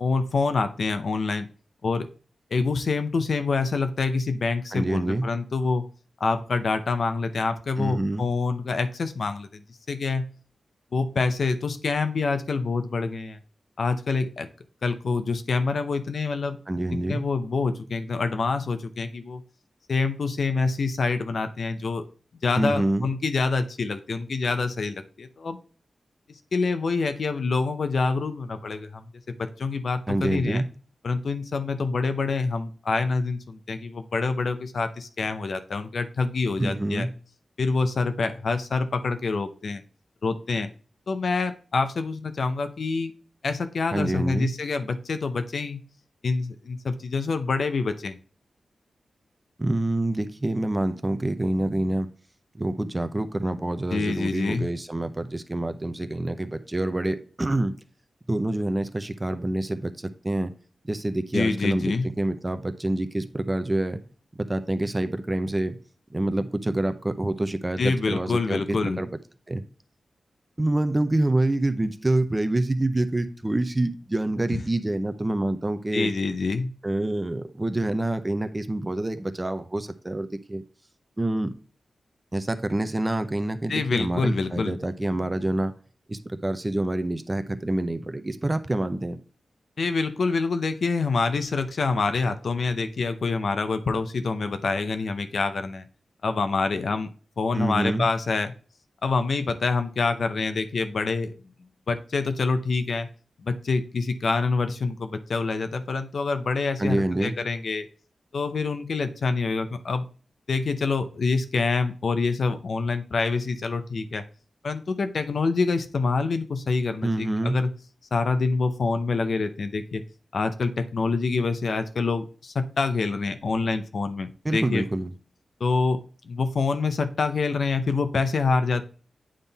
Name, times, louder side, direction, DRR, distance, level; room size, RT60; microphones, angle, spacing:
voice 1, 0.0-1.5 1.8-2.1 2.5-5.9 6.2-9.6 9.9-10.3 10.9-13.4 13.8-14.5 14.8-16.6 17.1-19.4 19.9-22.1 22.4-25.6 26.5-30.6 31.0-37.1 37.6-39.8 40.2-40.7 41.1-43.1 43.4-45.8 46.2-48.2 53.9-54.7 61.3-62.1 67.8-69.0 75.9-76.7 83.7-84.8 89.8-95.8 96.2-97.1 97.4-98.5 99.0-101.3 101.9-103.1 103.4-107.9 108.3-110.1 110.5-114.2 114.6-117.7 118.1-120.0 120.3-124.8 125.6-128.8, left 4 dB, 65° left, 9 dB, 0.7 m, -26 dB
voice 2, 4.7-5.3 7.8-8.3 16.7-17.2 22.6-23.1 30.1-30.7 36.6-37.1 43.9-44.5 49.6-52.1 52.6-57.7 58.3-60.5 60.8-64.0 64.3-65.8 66.1-69.1 69.5-69.6 70.6-76.1 76.8-80.6 81.2-81.5 82.3-85.7 86.1-89.2 97.5-98.1 106.8-107.4 117.0-117.6 124.4-125.1, right 1 dB, 20° right, 10 dB, 0.6 m, -27 dB
8.8 x 3.7 x 4.0 m, 0.40 s
wide cardioid pair, 100°, 0 cm